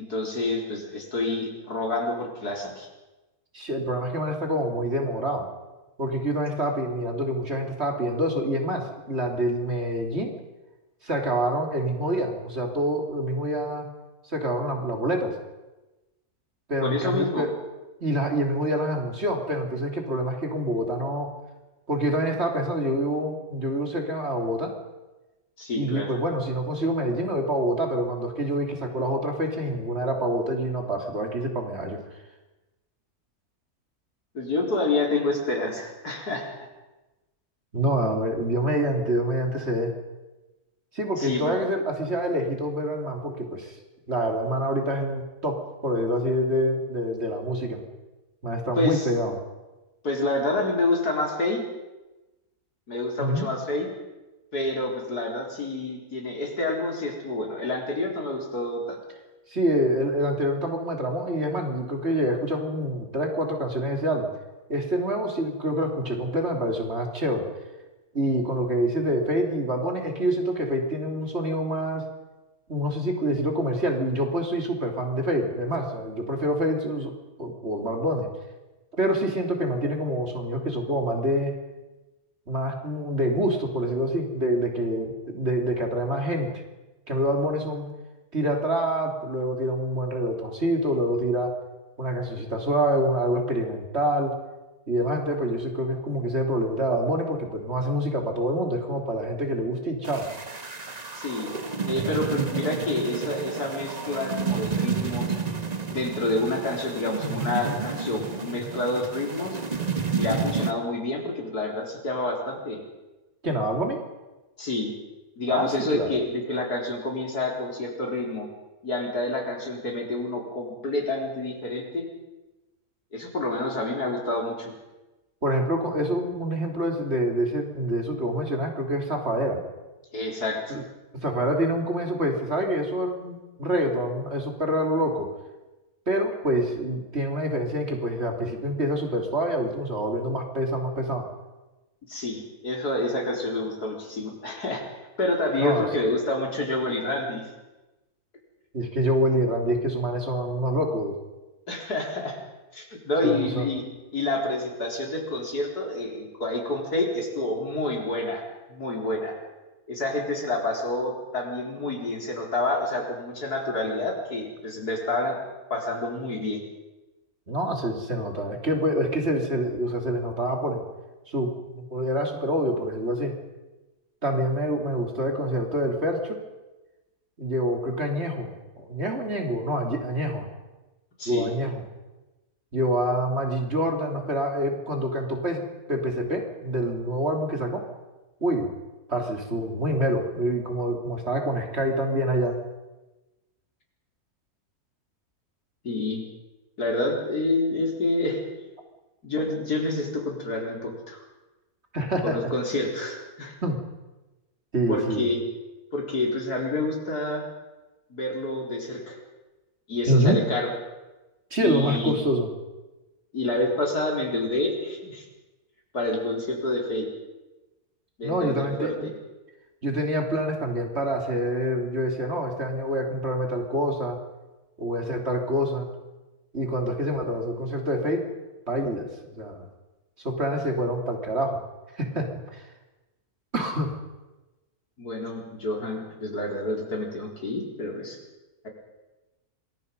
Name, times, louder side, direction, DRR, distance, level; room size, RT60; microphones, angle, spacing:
voice 1, 0.0-2.9 16.8-17.4 25.6-26.1 34.3-36.5 41.2-41.5 48.8-49.1 50.0-51.6 52.9-53.9 54.5-59.0 101.1-101.5 101.8-105.4 105.9-109.5 110.2-112.8 114.6-114.9 115.4-118.5 118.8-122.1 123.1-124.7 130.1-130.8 142.1-144.8 145.2-147.4 151.7-152.4 152.7-153.8 154.1-158.4 158.7-159.3 159.9-165.4 165.7-166.6 181.2-181.5 195.8-196.2 196.8-198.4 199.2-201.2 202.2-203.5 204.9-205.4 205.9-207.5 208.1-209.2 209.9-210.7 211.6-212.1 213.3-215.2 215.9-217.1 218.2-219.1 235.0-238.2, left 2 dB, 90° left, 0 dB, 4.8 m, -28 dB
voice 2, 3.5-5.5 6.0-10.3 11.0-13.9 14.3-15.4 16.7-17.6 18.0-21.3 21.9-24.7 25.7-32.0 37.7-39.9 40.9-43.8 44.1-47.8 48.4-49.3 53.2-53.5 59.5-64.3 64.7-67.5 68.1-72.1 72.7-77.1 77.4-78.3 79.0-81.5 82.5-86.5 87.1-87.9 88.3-91.6 92.0-94.3 94.9-100.3 113.4-114.0 115.5-116.2 125.4-129.6 130.7-130.8 131.2-135.3 136.1-141.3 145.6-145.9 148.7-151.2 153.2-153.7 167.5-170.8 171.3-173.3 174.2-176.4 177.4-180.5 181.3-181.8 182.7-185.6 185.9-187.8 188.4-188.7 189.1-192.6 201.9-202.5 203.6-203.8 204.7-205.3 210.1-210.4 211.5-212.5 218.2-219.1 219.8-224.2 224.8-225.9 226.5-228.3 228.7-229.7 230.2-231.6 231.9-232.6 233.5-233.9, equal, 45° right, 2 dB, 3.4 m, -26 dB
sound 1, 100.0-110.7, right 5 dB, 25° right, 1.5 m, -30 dB
26.5 x 22.0 x 5.4 m, 1.1 s
omnidirectional pair, 1.6 m